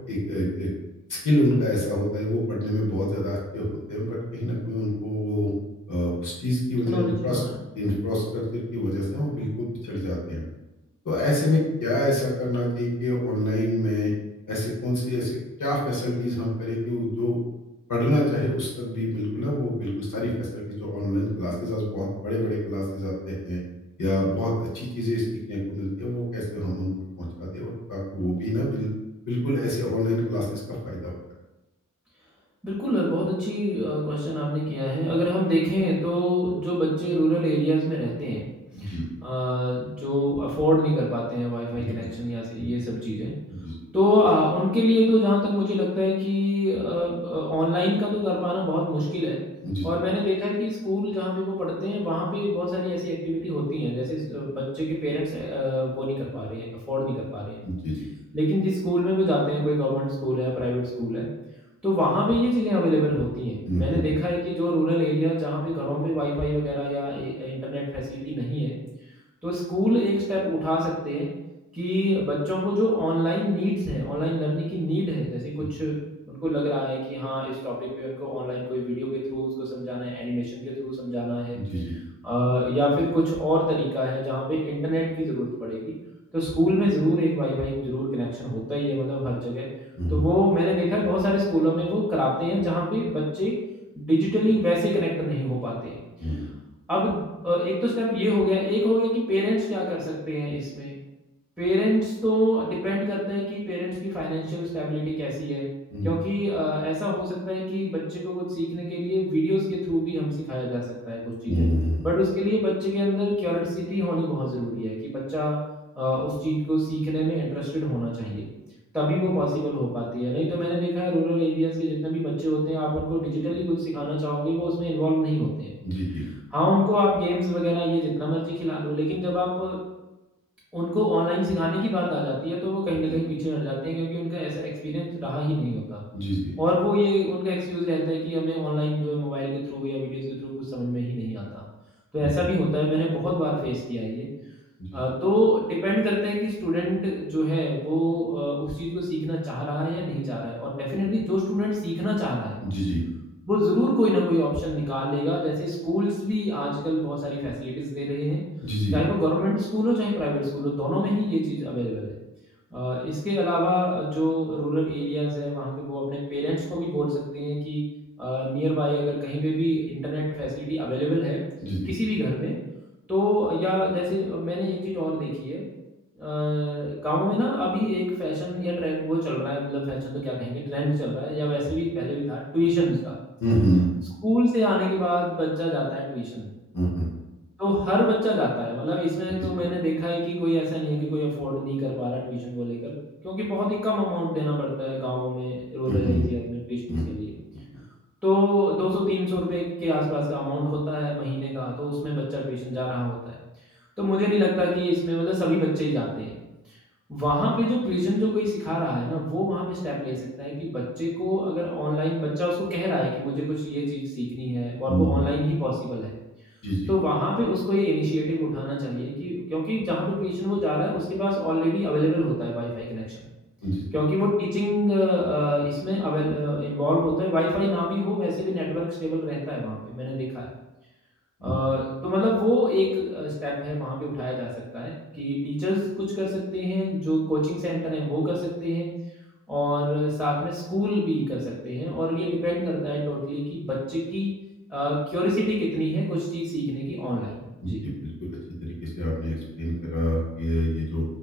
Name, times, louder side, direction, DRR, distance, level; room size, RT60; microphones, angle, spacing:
voice 1, 0.1-0.7 1.2-5.5 5.9-7.4 7.7-10.4 11.0-14.1 14.5-17.4 17.9-23.6 24.0-26.9 27.2-28.9 29.3-31.1 38.7-39.1 41.7-41.9 42.6-42.7 43.5-43.7 49.6-49.9 57.6-58.1 63.6-64.0 75.6-75.7 81.5-81.9 90.0-90.2 96.2-96.5 105.9-106.1 111.5-112.1 125.8-126.2 136.1-136.5 142.2-142.3 144.8-145.1 152.6-153.0 158.6-159.0 171.6-171.9 183.4-183.9 186.7-187.1 189.4-189.5 195.9-196.3 196.9-197.0 197.5-197.8 214.9-215.2 216.6-216.9 223.6-223.8 231.4-231.5 247.6-251.0, equal, 70° left, -3 dB, 0.8 m, -27 dB
voice 2, 6.9-7.5 7.8-8.0 32.6-38.5 38.8-39.0 39.2-43.3 43.9-49.4 49.8-57.6 58.3-61.3 61.8-68.7 69.4-71.3 71.7-76.0 76.3-81.6 81.8-81.9 82.2-85.9 86.3-89.7 90.1-93.6 93.9-96.4 96.9-100.9 101.6-105.6 106.0-111.7 112.0-115.6 115.9-118.5 118.9-125.7 126.5-129.8 130.7-136.0 136.6-141.6 142.1-144.3 144.9-152.5 153.5-158.4 158.9-162.1 162.7-167.8 168.2-171.4 171.8-172.5 173.1-175.6 176.2-183.1 184.2-186.5 187.6-193.0 193.2-197.3 198.2-203.4 204.0-206.4 206.7-206.8 207.1-216.1 216.9-223.3 223.9-230.5 231.4-238.9 239.5-244.3 244.7-247.8, equal, 5° right, -8 dB, 0.6 m, -26 dB
2.5 x 2.1 x 2.3 m, 1.0 s
wide cardioid pair, 55°, 32 cm